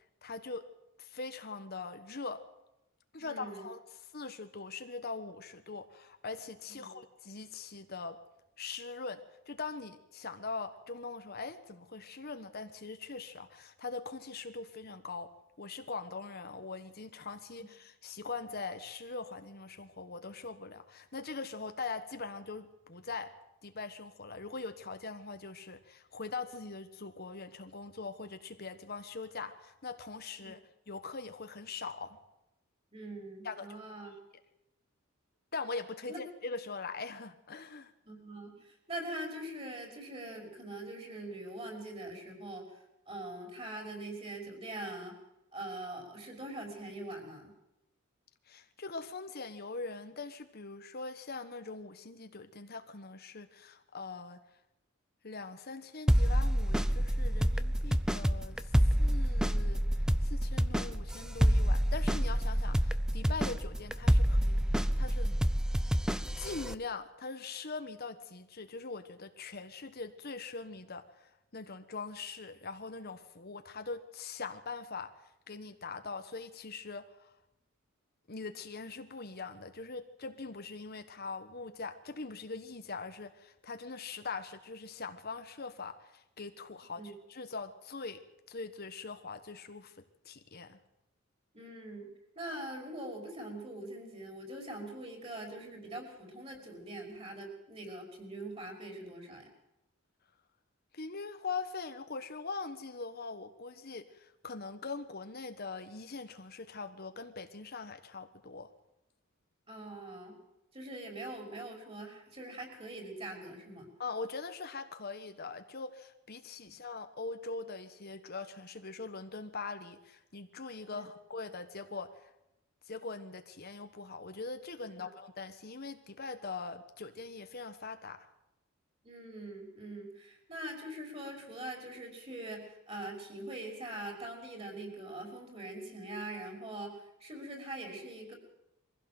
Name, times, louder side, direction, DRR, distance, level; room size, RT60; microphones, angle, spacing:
voice 1, 0.2-0.7 1.0-2.4 3.1-8.2 8.6-15.3 15.6-23.3 23.6-30.6 30.9-32.2 33.4-33.8 35.5-37.9 48.5-54.4 55.2-65.4 66.3-75.1 75.5-77.3 78.3-87.0 87.3-88.2 88.5-90.0 90.2-90.8 100.9-108.7 114.0-122.3 122.9-128.3, left 4 dB, 50° left, 8 dB, 1.3 m, -42 dB
voice 2, 3.2-3.7 6.8-6.9 30.4-30.5 32.9-34.1 36.1-36.2 38.1-42.7 43.1-45.1 45.5-47.5 87.0-87.1 91.5-92.1 92.4-99.5 109.7-110.4 110.7-113.9 116.6-116.7 120.9-121.0 124.9-125.1 129.0-138.3, right 1 dB, 30° right, 3 dB, 5.8 m, -43 dB
sound 1, 56.1-66.7, equal, 5° right, 0.7 m, -28 dB
23.5 x 16.0 x 7.9 m, 0.90 s
head